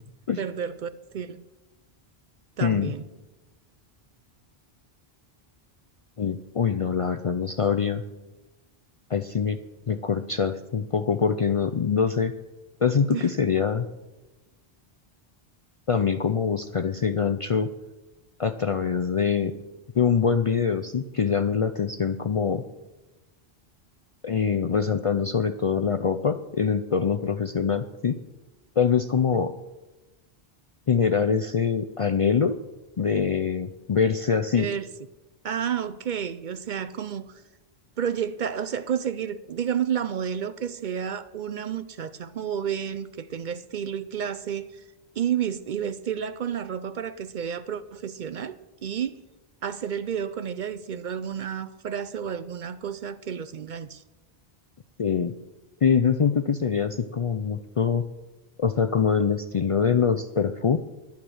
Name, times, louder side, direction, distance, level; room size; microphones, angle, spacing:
voice 1, 0.4-1.4 2.6-3.1 13.1-13.3 34.6-34.9 35.4-37.4 38.0-44.8 45.2-49.2 49.6-54.0, right 8 dB, 60° right, 0.6 m, -31 dB
voice 2, 2.6-2.9 6.2-8.0 9.1-12.3 12.8-13.9 15.9-17.7 18.4-19.5 19.9-22.6 24.2-28.2 28.8-29.5 30.9-32.6 33.0-34.7 55.0-55.3 55.8-58.1 58.6-60.8, left 6 dB, 50° left, 0.4 m, -24 dB
10.5 x 10.0 x 6.3 m
omnidirectional pair, 1.0 m